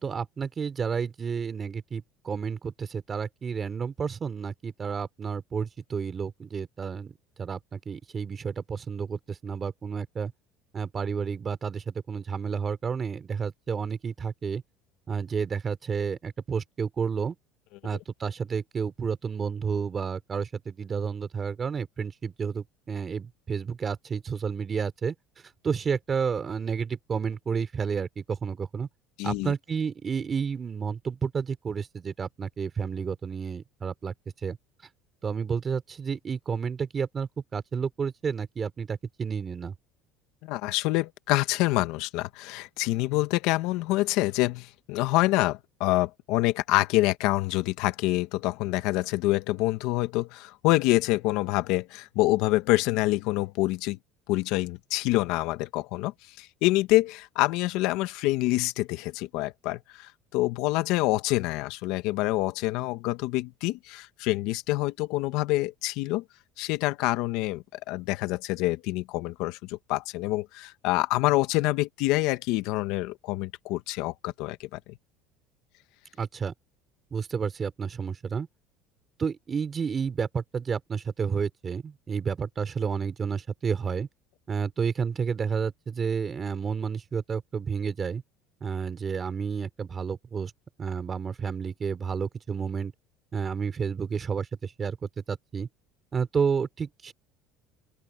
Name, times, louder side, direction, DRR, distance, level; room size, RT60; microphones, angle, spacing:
voice 1, 0.0-7.1 7.4-10.3 10.7-14.6 15.1-17.3 17.8-25.1 25.6-28.9 29.2-34.1 34.4-34.6 35.2-39.7 76.2-76.5 77.1-78.5 79.2-84.1 84.5-88.2 88.6-90.5 90.8-92.9 93.3-95.7 96.1-97.1, right 6 dB, 30° right, 3.3 m, -31 dB
voice 2, 29.2-29.5 40.4-54.0 54.3-66.2 66.6-74.8, left 19 dB, 70° left, 1.3 m, -26 dB
open air
cardioid pair, 125°, 0 cm